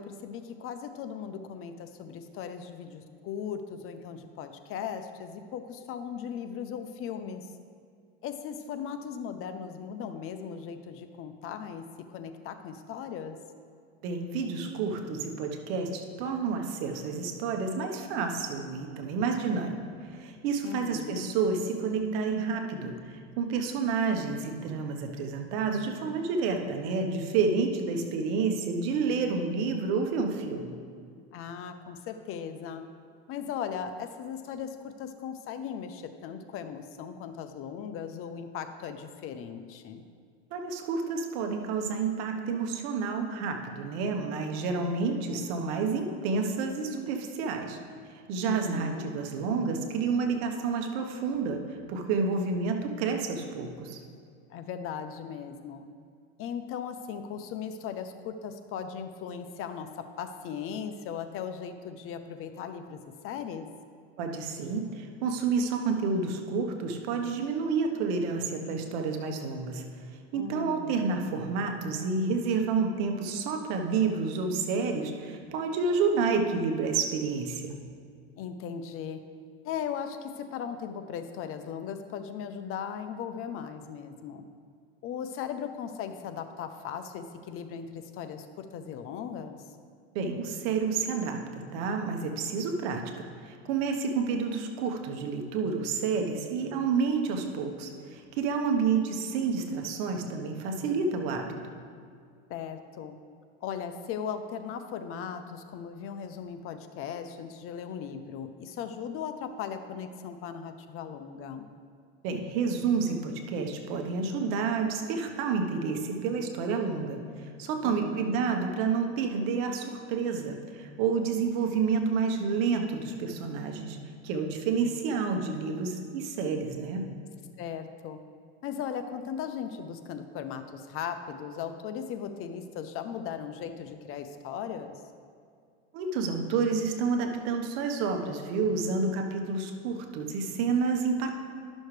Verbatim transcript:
Percebi que quase todo mundo comenta sobre histórias de vídeos curtos ou então de podcasts e poucos falam de livros ou filmes. Esses formatos modernos mudam mesmo o jeito de contar e se conectar com histórias? Bem, vídeos curtos e podcasts tornam o acesso às histórias mais fácil e também mais dinâmico. Isso faz as pessoas se conectarem rápido com personagens e tramas apresentados de forma direta, né? Diferente da experiência de ler um livro ou ver um filme. Ah, com certeza. Mas olha, essas histórias curtas conseguem mexer tanto com a emoção quanto as longas ou o impacto é diferente? Histórias curtas podem causar impacto emocional rápido, né? Mas geralmente são mais intensas e superficiais. Já as narrativas longas criam uma ligação mais profunda, porque o envolvimento cresce aos poucos. É verdade mesmo. Então, assim, consumir histórias curtas pode influenciar nossa paciência ou até o jeito de aproveitar livros e séries? Pode sim. Consumir só conteúdos curtos pode diminuir a tolerância para histórias mais longas. Então, alternar formatos e reservar um tempo só para livros ou séries pode ajudar a equilibrar a experiência. Entendi. É, eu acho que separar um tempo para histórias longas pode me ajudar a envolver mais mesmo. O cérebro consegue se adaptar fácil a esse equilíbrio entre histórias curtas e longas? Bem, o cérebro se adapta, tá? Mas é preciso prática. Comece com períodos curtos de leitura ou séries e aumente aos poucos. Criar um ambiente sem distrações também facilita o hábito. Certo. Olha, se eu alternar formatos, como eu vi um resumo em podcast antes de ler um livro, isso ajuda ou atrapalha a conexão com a narrativa longa? Bem, resumos em podcast podem ajudar a despertar o interesse pela história longa. Só tome cuidado para não perder a surpresa ou o desenvolvimento mais lento dos personagens, que é o diferencial de livros e séries, né? Certo. Mas olha, com tanta gente buscando formatos rápidos, autores e roteiristas já mudaram o jeito de criar histórias? Muitos autores estão adaptando suas obras, viu? Usando capítulos curtos e cenas impactantes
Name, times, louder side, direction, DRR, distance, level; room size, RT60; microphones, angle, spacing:
voice 1, 0.0-7.5 8.2-13.4 20.6-21.4 31.3-32.8 33.3-40.0 48.4-49.2 54.5-55.8 56.4-63.7 70.3-71.0 78.4-79.2 79.6-84.4 85.0-89.6 102.5-103.1 103.6-111.7 117.8-118.4 127.6-128.2 128.6-135.0, left 7 dB, 40° left, 8 dB, 0.6 m, -38 dB
voice 2, 14.0-19.8 20.1-30.7 40.5-47.8 48.3-51.6 51.9-54.0 64.2-69.8 70.3-77.7 90.1-93.0 93.4-101.5 112.2-124.0 124.2-127.2 135.9-141.3, right 5 dB, 65° right, 4 dB, 1.1 m, -29 dB
11.5 x 6.4 x 3.2 m, 2.2 s
supercardioid pair, 120°, 33 cm